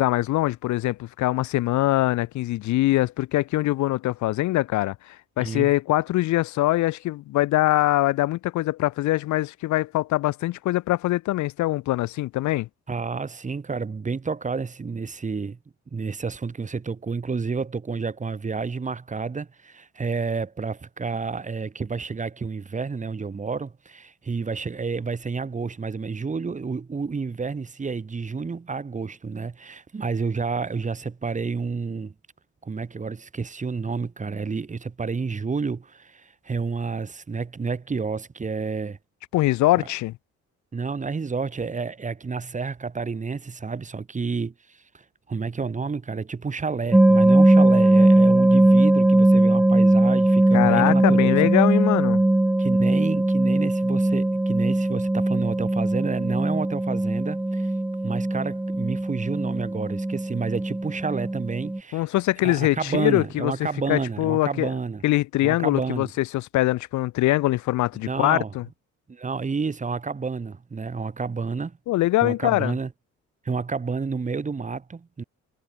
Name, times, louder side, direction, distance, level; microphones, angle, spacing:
voice 1, 0.0-12.7 39.3-40.1 50.5-52.2 61.9-63.5 63.9-64.7 65.0-68.6 71.9-72.7, left 17 dB, 70° left, 0.5 m, -23 dB
voice 2, 5.4-5.7 12.9-15.6 15.9-32.1 32.6-39.0 40.7-51.5 52.6-57.7 58.0-62.0 62.4-65.0 65.4-66.1 68.0-68.5 69.1-71.8 72.2-72.9 73.4-75.2, right 4 dB, 25° right, 1.2 m, -30 dB
sound 1, 46.9-61.8, right 1 dB, 5° right, 0.5 m, -20 dB
cardioid pair, 90°, 30 cm